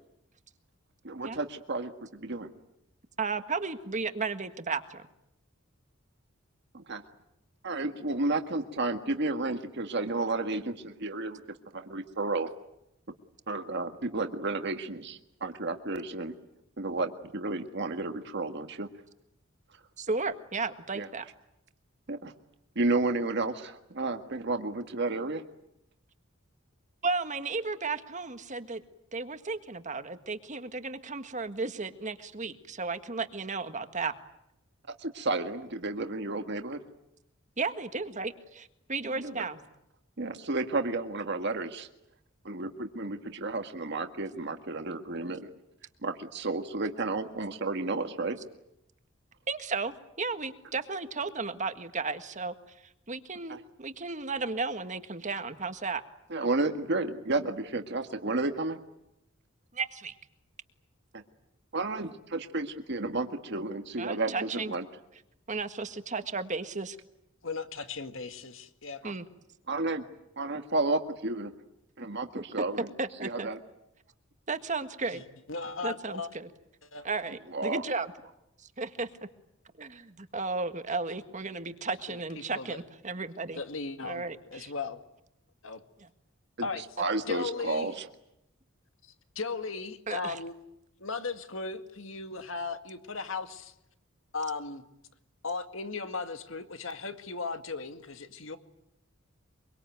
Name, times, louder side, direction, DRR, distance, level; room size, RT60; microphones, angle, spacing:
voice 1, 1.0-2.5 6.7-7.0 7.6-12.5 13.5-16.3 16.8-18.9 20.9-21.1 22.1-22.3 22.8-25.4 35.0-36.8 39.0-39.4 40.2-41.9 42.5-45.5 46.0-48.4 53.5-53.6 56.3-58.8 61.1-61.2 61.7-64.8 69.0-69.1 69.7-70.0 70.4-71.5 72.0-72.9 73.2-73.6 77.5-77.8 86.6-88.1, right 2 dB, 55° right, 6 dB, 1.7 m, -32 dB
voice 2, 3.2-5.0 20.0-21.3 27.0-28.8 29.1-34.1 37.6-39.6 49.5-52.5 53.1-56.0 59.7-60.1 64.0-64.7 65.5-67.0 69.0-69.3 73.0-73.5 74.5-75.2 75.8-76.5 77.0-78.1 78.8-79.1 79.8-83.6 84.0-84.7 86.0-86.1 90.1-90.4, right 4 dB, 35° right, 9 dB, 1.7 m, -34 dB
voice 3, 67.4-69.0 75.1-76.3 76.8-77.1 82.4-82.8 83.6-84.2 84.5-85.0 85.6-85.8 86.6-86.8 87.3-87.9 89.4-90.5 91.0-93.7 94.3-94.8 95.4-98.6, left 4 dB, 70° left, 8 dB, 2.1 m, -36 dB
24.5 x 24.0 x 9.3 m, 0.82 s
head